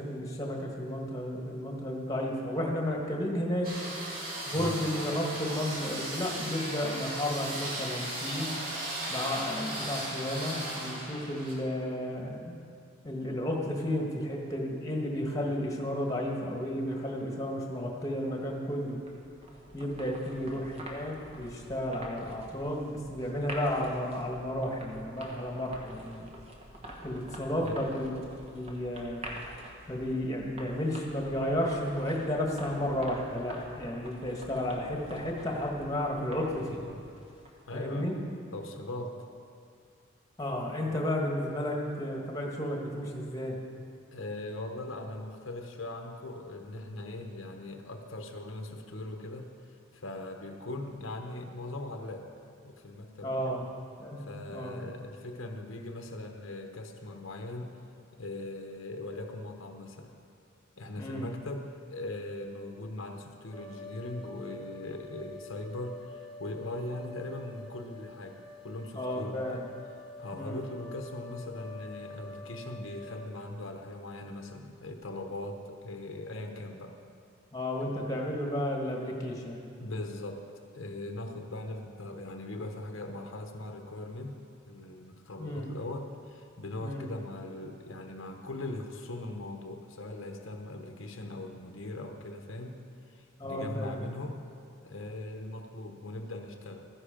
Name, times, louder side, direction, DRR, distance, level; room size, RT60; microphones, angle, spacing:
voice 1, 0.0-3.7 4.5-8.5 9.1-12.5 13.0-19.0 19.7-26.2 27.0-28.2 28.5-29.2 29.9-36.8 37.7-38.2 40.4-43.6 53.2-53.6 54.0-54.8 61.0-61.3 68.9-69.7 70.3-70.6 77.5-79.6 85.4-85.7 86.8-87.1 93.4-94.0, left 1 dB, 15° left, 0 dB, 1.5 m, -33 dB
sound 1, 3.6-11.5, right 1 dB, 45° right, 2.6 m, -36 dB
sound 2, 18.7-37.7, right 1 dB, 30° right, 1.3 m, -47 dB
voice 2, 37.7-38.2 38.5-39.2 44.1-49.5 49.9-52.3 52.6-53.5 54.3-57.8 58.2-60.1 60.8-69.7 70.2-77.0 79.8-80.4 80.7-84.4 84.6-92.8 93.1-94.4 94.8-96.9, left 2 dB, 80° left, 4 dB, 1.0 m, -40 dB
sound 3, 63.5-73.3, left 2 dB, ahead, 0.8 m, -47 dB
13.5 x 10.0 x 5.1 m, 2.4 s
head